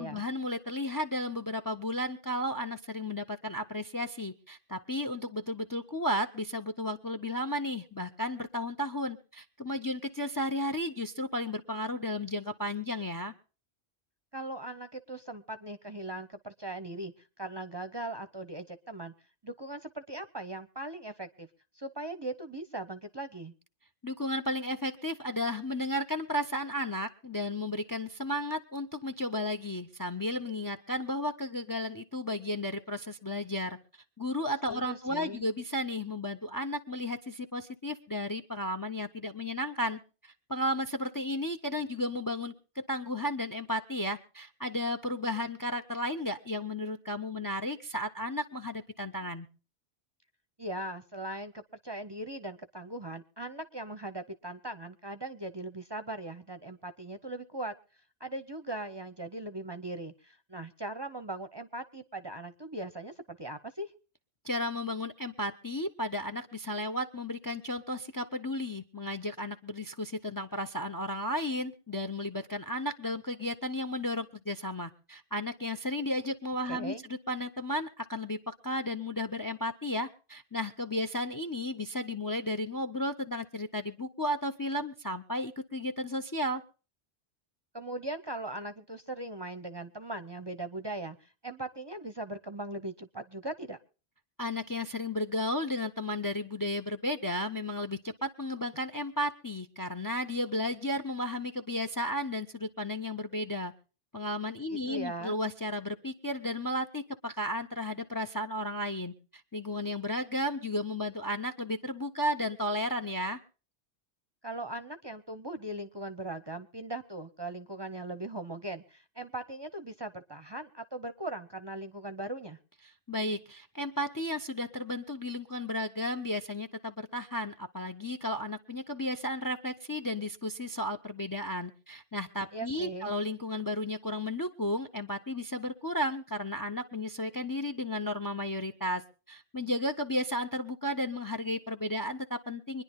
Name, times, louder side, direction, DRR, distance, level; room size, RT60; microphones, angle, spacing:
voice 1, 0.0-13.3 24.0-33.8 34.2-49.5 64.4-76.9 77.3-86.6 94.4-103.7 104.1-109.1 109.5-113.4 123.1-139.0 139.3-142.8, left 1 dB, 25° left, 11 dB, 0.6 m, -33 dB
voice 2, 14.3-19.1 19.4-21.5 21.7-23.5 34.7-35.4 50.6-57.7 58.2-63.9 76.7-77.0 87.7-93.8 104.7-105.4 114.4-122.6 132.5-133.1, right 1 dB, 25° right, 11 dB, 0.7 m, -39 dB
24.5 x 10.5 x 3.6 m, 0.36 s
omnidirectional pair, 1.1 m